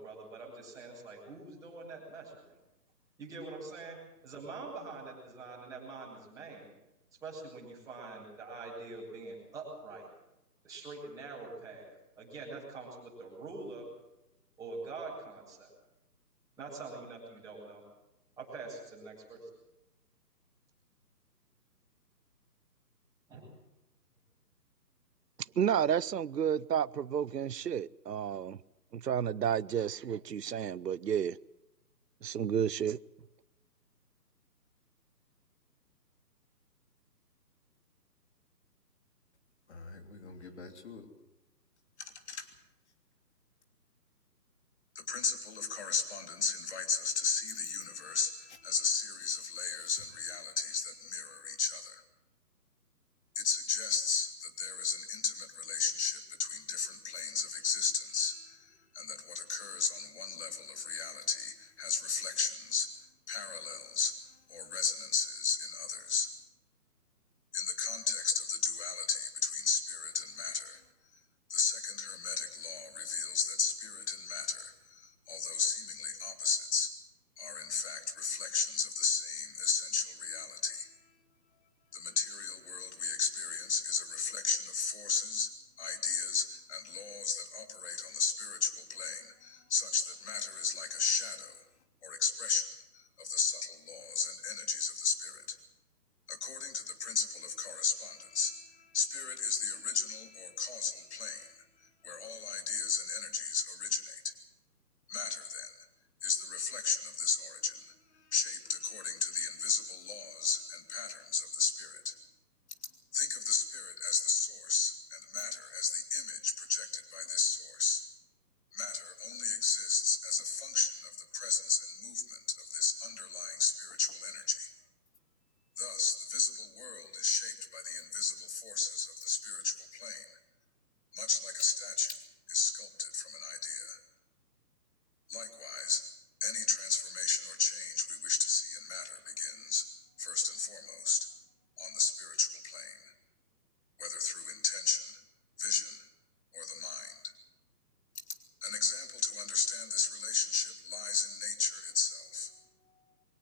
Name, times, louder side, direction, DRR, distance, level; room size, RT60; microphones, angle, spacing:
voice 1, 0.0-2.6 3.2-6.7 7.2-10.1 10.6-13.9 14.6-15.7 16.6-17.8 18.4-19.5 23.3-23.5, right 3 dB, 5° right, -6 dB, 7.5 m, -45 dB
voice 2, 25.6-28.6 28.9-31.4 32.2-33.0, right 8 dB, 75° right, 20 dB, 0.7 m, -31 dB
voice 3, 39.7-41.1 42.0-42.5 44.9-52.0 53.3-62.9 63.3-64.1 64.5-66.3 67.5-70.8 71.5-76.9 77.4-80.9 81.9-85.5 85.8-91.6 92.0-92.7 92.9-95.6 96.3-101.6 102.0-104.3 105.1-105.8 106.2-112.1 113.1-118.0 118.7-122.4 122.7-124.7 125.8-130.4 131.1-132.1 132.5-134.0 135.3-136.0 136.4-139.9 140.2-141.3 141.8-143.1 144.0-145.2 145.6-146.1 146.5-147.3 148.6-152.5, left 5 dB, 40° left, 6 dB, 3.2 m, -34 dB
23.0 x 18.0 x 7.8 m, 0.93 s
figure-of-eight pair, 150°, 50 cm